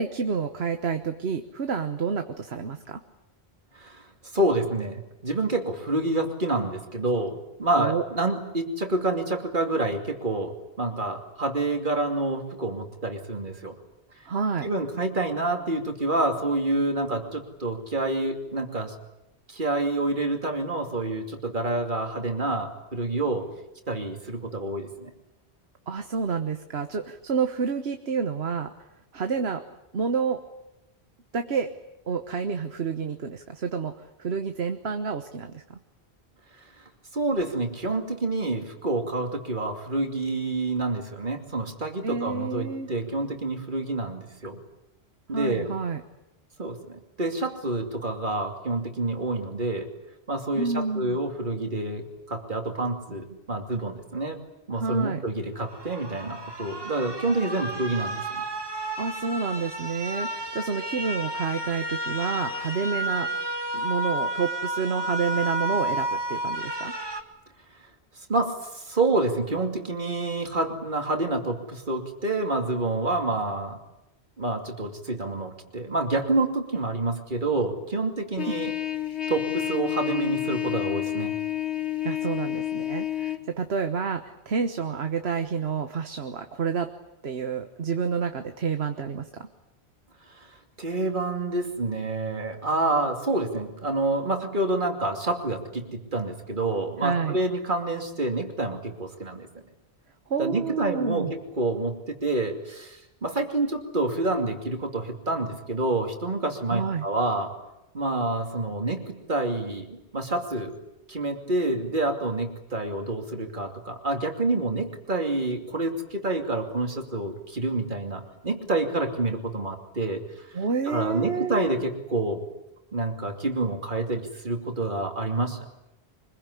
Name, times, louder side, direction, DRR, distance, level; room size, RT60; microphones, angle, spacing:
voice 1, 0.0-3.0 7.8-8.0 14.3-14.7 25.9-28.7 29.1-29.6 29.9-30.4 31.3-31.7 32.1-33.9 34.2-35.6 42.0-42.9 45.3-46.0 50.6-51.2 54.8-55.2 59.0-63.3 63.7-66.9 82.0-86.9 87.2-89.3 97.0-97.4 100.3-101.3 106.7-107.1 120.5-121.8, right 5 dB, 70° right, 8 dB, 1.4 m, -29 dB
voice 2, 4.3-10.5 10.8-13.7 14.6-18.9 19.5-23.5 23.9-25.1 37.1-44.6 45.3-45.7 46.6-49.9 50.3-54.4 54.7-58.4 68.2-73.8 74.4-78.7 79.3-81.3 90.4-99.5 100.4-107.5 107.9-110.8 111.1-120.5 120.8-122.4 122.9-125.7, right 2 dB, 50° right, 4 dB, 2.9 m, -28 dB
sound 1, 55.6-67.2, right 1 dB, 20° right, 1.9 m, -32 dB
Trumpet, 78.4-83.4, left 12 dB, 85° left, 1.5 m, -29 dB
24.5 x 22.0 x 9.9 m, 0.90 s
omnidirectional pair, 1.1 m